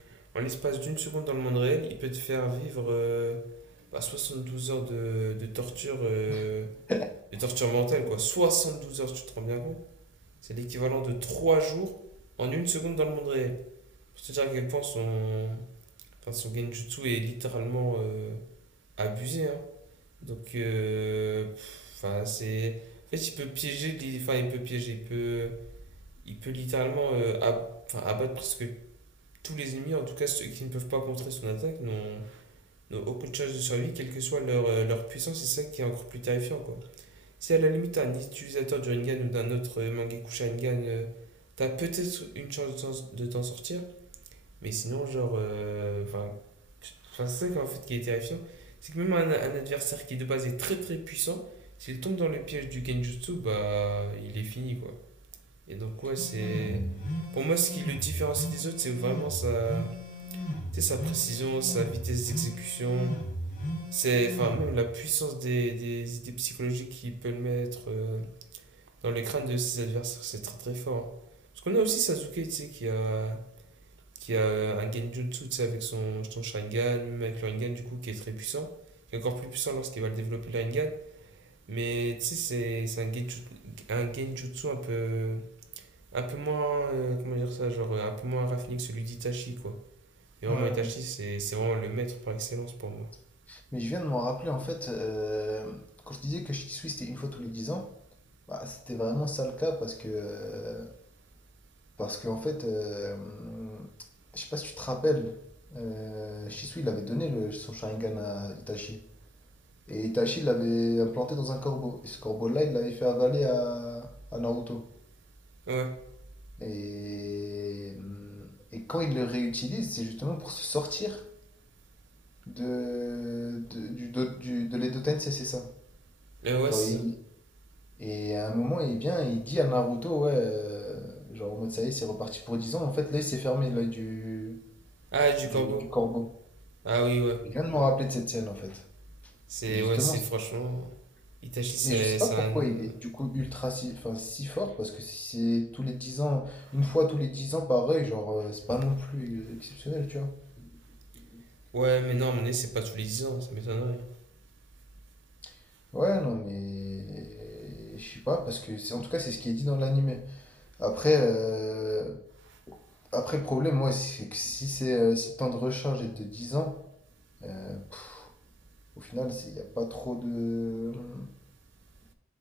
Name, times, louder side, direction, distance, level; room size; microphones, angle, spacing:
voice 1, 0.1-3.4 3.9-6.7 7.4-9.8 10.5-11.9 12.4-13.6 14.2-15.6 16.3-18.4 19.0-19.6 20.2-22.8 23.1-25.5 26.3-27.6 27.9-28.7 29.4-32.4 32.9-37.1 37.4-41.1 41.6-43.9 44.6-46.3 46.8-48.4 48.8-51.4 51.8-54.9 55.7-56.8 57.3-59.9 60.7-63.2 63.9-68.3 69.0-71.1 71.6-73.4 74.2-78.7 79.1-81.0 81.7-85.4 86.1-89.8 90.4-93.1 115.7-115.9 126.4-127.0 135.1-135.9 136.8-137.4 139.5-140.9 141.4-142.9 151.7-154.0, right 3 dB, 65° right, 0.6 m, -30 dB
voice 2, 6.9-7.4 20.2-20.3 56.4-57.0 90.5-90.9 93.5-97.9 98.5-100.9 102.0-103.9 104.3-105.4 105.7-109.0 109.9-114.9 116.6-121.3 122.5-125.7 126.7-127.1 128.0-134.7 135.6-136.3 137.5-138.8 139.7-140.2 141.8-150.7 151.3-151.4 155.4-155.5 155.9-162.2 162.7-162.8 163.1-166.8 167.4-168.3 169.0-171.3, left 1 dB, 10° left, 0.3 m, -31 dB
sound 1, 56.2-64.7, equal, 40° left, 0.9 m, -35 dB
7.3 x 3.9 x 3.6 m
head